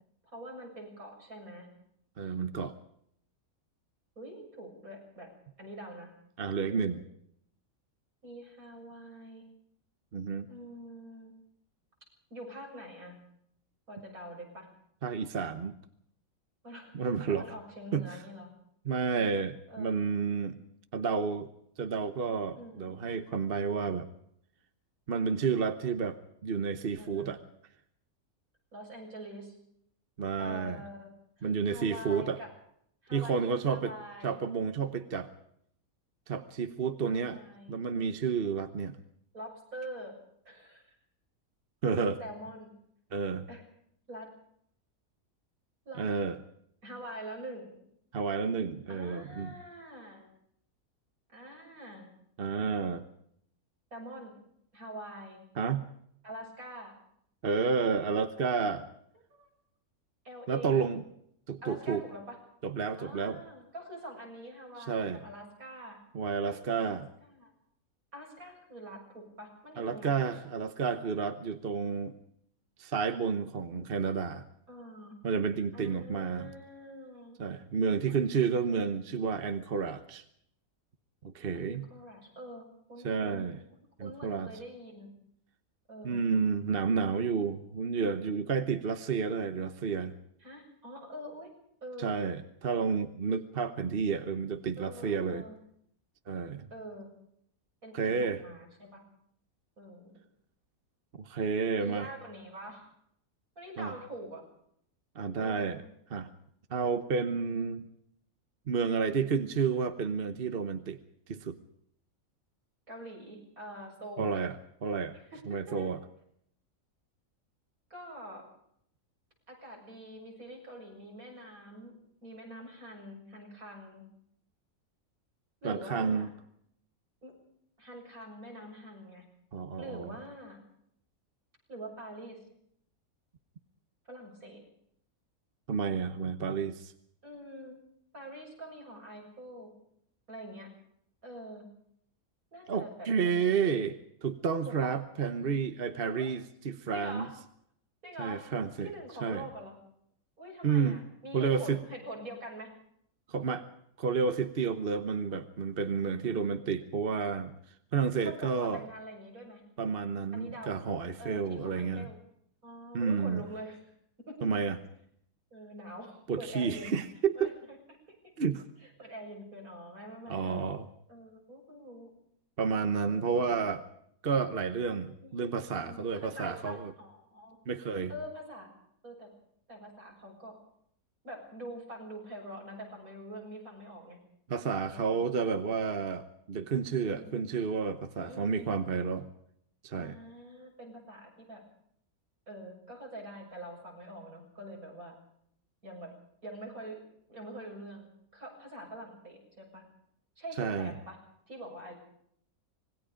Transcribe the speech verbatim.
เพราะว่ามันเป็นเกาะใช่ไหมเออมันเกาะอุ้ยถูกด้วยแบบอันนี้เดานะอ่าเหลืออีกหนึ่งมีฮาวายอือฮึอืมอยู่ภาคไหนอ่ะพอจะเดาได้ปะ ภาคอีสาน ไม่เป็นหรอก ตะวันออกเฉียงเหนืออย่างนี้เหรอ ไม่เอมันอเอาเดาจะเดาก็อืมเดาให้ความใบ้ว่าแบบมันเป็นชื่อรัฐที่แบบอยู่ในซีฟู้ดอ่ะลอสแอนเจลิสไมเอ่อ่มันอยู่ในฮาซีฟู้ดอ่ะวายกับที่คฮาวายกับนก็ชอบไปยะลาชาวประมงชอบไปจับจับซีฟู้ดตัวเนี้ยฮาวายแล้วมันมีชื่อรัฐเนี่ย lobster เแซลออมอนเออเอ๊ะรัดเออรัดฮาวายแล้วหนึ่งฮาวายแล้วหนึ่งเอออ่าอ่าอ่าแซลมอนฮาวายฮะ阿拉สกาเอออลาสก้าเอลเอแล้วตกลงถูก阿拉สกาถูกถูกถูกแล้วปะจบแล้วอ่าจบแล้วก็คือสองอันนี้ฮาวาใช่ยกับ阿拉สกาฮาวายอลาสก้า阿拉สกา阿拉สกาคือรัฐถูกปะมันอยู่ตรงไหนอลาสก้าอะอลาสก้าคือรัฐอยู่ตรงซ้ายบนของแคนาดาอ่มันาจะเป็นติอ่่งๆออกมาาใช่เมืองที่ขึ้นชื่อก็เมืองชื่อว่าแอนคอราจโอเค Anchorage เออคุ้นใช่คุ้นแอนคุ้นๆเหมือนเคคอราจยได้ยินเอออืมหนาวหนาวอยู่คุณเหยื่ออยู่ใกล้ติดรัสเซียด้วยรัสเซียฮะอ๋อเอออุ้ยเออใช่ถ้าลองนึกภาพแผนที่อ่ะเออมันจะติดเออรัสเซียเลยเออเออใช่เออเป็นโอเคติดลงมาใช่ปะเออโอเคมามียากกว่านี้ปะวันนี้เดาถูอ่ากอ่ะอ่าได้เอออ่ะเอาเป็นเมืองอะไรที่ขึ้นชื่อว่าเป็นเมืองที่โรแมนติกที่สุดเกาหลีเอ่อโซล เพราะอะไรอ่ะเพราะอะไรอ่ะทำไมโซอ่ะ ก็อากาศดีมีซีรีส์เกาหลีมีแม่น้ำมีแม่น้ำฮันฮันคังหรือว่าหลังคังฮันคังแม่น้ำฮันไงอ๋ออ๋ออ๋อหรือว่าหรือว่าปารีสฝรั่งเศสทำไมอ่ะทำไมปารีสอืมปารีสก็มีหอไอเฟลอะไรอย่างเงี้ยเออน่าโอจะแบเคบถูกต้องคถูกปะรับปารีสไอปารีสที่ฝรั่งจริงเหรอจริงเหรใช่อฝรั่งเศสที่หนึ่งของใช่ โลกอะเหรออุ้ยทำไมอืมอ่ะมีเหตุผลเขาเรียกว่าซิตเหตุผลเดียวกันไหมเขามาเขาเรียกว่าซิตี้ออฟเลิฟมันแบบมันเป็นเมืองที่โรแมนติกเพราะว่าฝรั่งเศสก็เขาจัดขอแต่งงานอะไรอย่างนี้ด้วยไหมประมาณนั้นอันนี้เดากับหอไอเฟลเออที่หอะไรเงี้ยอไอเฟลอ๋ออือุ้ยมขนลุกเลย ทำไมอ่ะ เออหนาวเปิดแอปวดขี้ ร์เย็นเปิดเปิดแอร์เย็นเกินอ๋อไม่ไม่ไม่อ๋อเออโอ้เพิ่งรู้ประมาณนั้นเพราะว่าก็หลายเรื่องเรื่องภาษาอืมเขาด้วยภาเคยไปษาเขาปะอ๋อไม่เคยเออภาษาเออแต่แต่ภาษาเขาก็แบบดูฟังดูไพเราะนะแต่ฟังไม่รู้เรื่องนี่ฟังไม่ออกไงภาษาเขาจะแบบว่าเดี๋ยวขึ้นชื่ออืมอะขึ้นชื่อว่าภาษาอืเขามีความไพมเราะใช่ อ่าเป็นภาษาที่แบบเออก็เข้าใจได้แต่เราฟังไม่ออกเนาะก็เลยแบบว่ายังแบบยังไม่ค่อยยังไม่ค่อยรู้เรื่องเขาภาษาฝรั่งเศสใช่ปะใช่ใช่ ชื่อแอปปะที่บอกว่า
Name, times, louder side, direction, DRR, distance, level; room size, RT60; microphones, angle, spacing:
voice 1, 0.3-1.7 4.2-5.3 5.6-6.1 6.6-7.0 8.2-9.4 10.5-11.3 12.3-13.2 13.9-14.7 16.6-18.5 19.7-20.1 22.5-22.9 27.0-27.4 28.7-29.5 30.4-31.1 31.4-32.5 33.0-34.4 37.0-37.7 39.3-40.2 40.5-40.9 42.0-42.7 43.5-43.6 44.1-44.3 45.9-46.0 46.8-47.8 48.9-50.3 51.3-52.1 53.9-54.3 54.7-55.4 56.2-56.9 59.3-59.5 60.2-60.9 61.6-62.4 63.0-66.0 66.5-67.5 68.1-70.4 74.7-75.2 75.7-77.4 81.5-82.6 82.9-83.5 84.0-85.1 85.9-86.4 90.4-91.5 91.8-92.2 94.8-95.6 96.7-97.1 97.8-99.0 99.8-100.1 101.8-102.9 103.6-104.4 105.4-105.8 112.9-114.4 115.1-115.9 117.9-118.5 119.5-121.9 122.2-124.0 125.6-126.3 127.2-127.3 127.8-129.2 129.8-130.6 131.7-132.4 134.1-134.6 137.2-137.8 138.1-139.7 140.3-140.7 141.2-141.7 142.5-143.8 144.6-144.9 146.1-146.3 146.9-147.3 148.0-148.4 148.8-149.7 150.4-152.7 156.2-157.3 158.2-159.6 160.3-160.8 161.2-162.2 162.6-163.8 164.3-164.5 165.5-167.0 167.4-167.5 168.1-168.2 168.8-170.7 171.1-172.1 172.9-173.6 175.2-177.6 178.1-178.7 179.0-179.3 179.7-180.6 181.2-184.2 184.9-185.3 187.0-187.5 188.2-188.8 190.0-191.6 192.5-195.1 195.8-196.1 196.4-197.0 197.3-198.1 198.3-199.8 200.4-201.2 201.5-202.0, right 1 dB, 70° right, 0 dB, 7.7 m, -45 dB
voice 2, 2.2-2.7 6.4-7.0 10.1-10.5 15.0-15.7 16.9-17.5 17.9-18.1 18.8-20.6 20.9-21.5 21.8-24.1 25.1-27.4 30.2-30.8 31.4-32.4 33.1-33.9 34.2-35.3 36.3-37.4 37.7-39.0 41.8-42.2 43.1-43.4 46.0-46.4 48.1-49.6 52.4-53.0 55.6-55.9 57.4-58.9 60.5-61.0 61.5-62.0 62.6-63.4 64.9-65.2 66.1-67.1 69.8-72.2 72.8-74.4 75.2-76.5 77.4-80.2 81.2-81.9 83.0-83.6 84.0-84.5 86.0-90.1 92.0-95.4 96.3-96.7 97.9-98.4 101.2-102.1 103.8-103.9 105.1-105.8 106.1-106.3 106.7-107.9 108.7-111.0 111.3-111.6 114.2-115.2 115.5-116.0 125.6-126.3 129.5-130.2 135.7-136.9 142.7-143.9 144.2-147.3 148.2-148.9 149.2-149.4 150.6-151.0 151.3-151.8 153.3-153.6 154.0-157.5 157.9-158.8 159.8-162.1 162.9-163.4 164.4-164.8 166.3-167.5 168.4-168.6 170.3-170.8 172.6-173.8 174.2-176.9 177.7-178.1 184.5-189.3 189.8-190.2 200.6-200.9, right 5 dB, 45° right, 10 dB, 1.1 m, -31 dB
25.5 x 20.5 x 5.1 m, 0.70 s
omnidirectional pair, 1.5 m